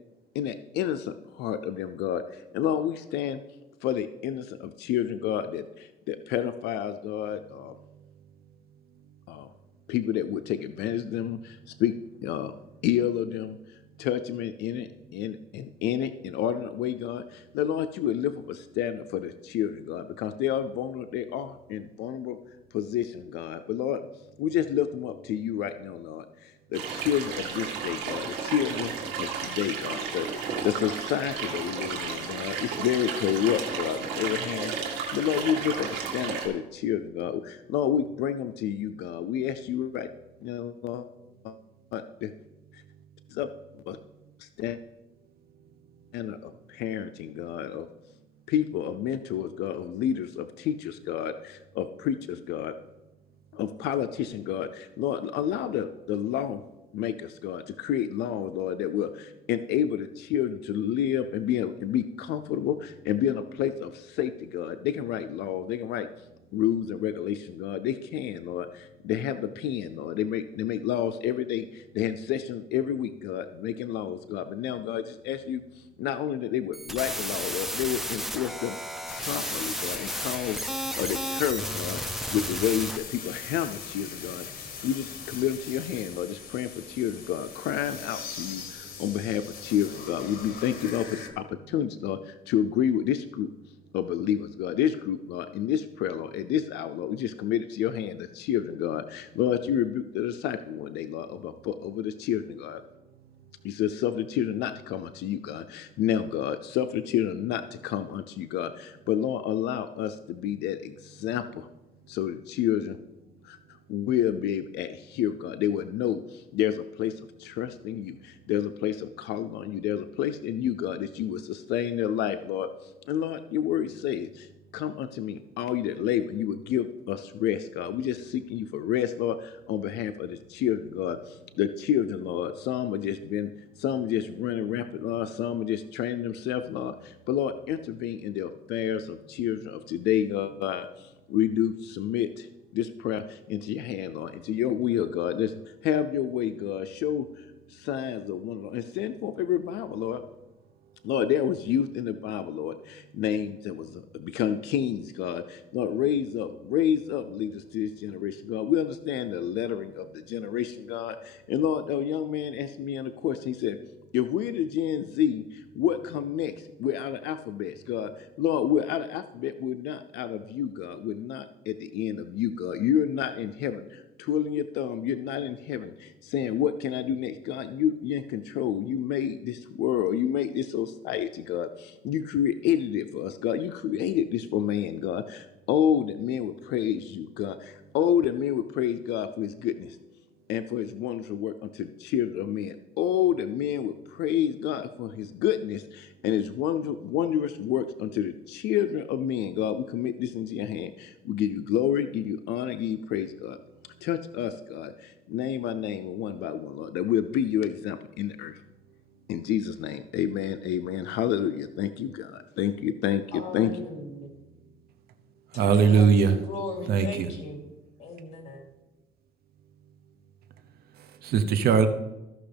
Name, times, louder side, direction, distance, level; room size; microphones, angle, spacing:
voice 1, 0.3-3.4 3.8-7.8 9.3-9.5 9.9-12.6 12.8-13.6 14.0-22.4 22.7-24.1 24.4-28.9 29.2-34.7 35.1-40.1 40.4-41.1 41.4-41.6 41.9-42.3 42.7-42.8 43.3-43.5 43.7-44.0 44.4-44.8 46.1-47.9 48.5-52.7 53.5-56.6 56.9-66.1 66.5-78.8 79.1-82.0 82.3-93.5 93.9-102.8 103.6-111.7 112.1-113.0 113.4-113.6 113.9-124.5 124.7-133.5 133.8-142.5 142.7-145.5 145.8-147.4 147.7-150.2 151.0-163.8 164.1-190.0 190.5-203.6 204.0-208.6 209.3-213.7, left 10 dB, 80° left, 0.5 m, -29 dB
sound 1, 26.7-36.5, right 6 dB, 90° right, 1.9 m, -33 dB
sound 2, 76.7-83.0, equal, ahead, 0.6 m, -33 dB
sound 3, 79.1-91.3, left 6 dB, 60° left, 1.3 m, -41 dB
voice 2, 213.3-214.3 215.5-217.6 218.0-218.6, left 3 dB, 40° left, 3.1 m, -37 dB
voice 3, 215.5-216.4 216.9-217.3 221.0-221.9, right 6 dB, 65° right, 0.8 m, -21 dB
15.0 x 6.1 x 3.4 m
cardioid pair, 110°, 17 cm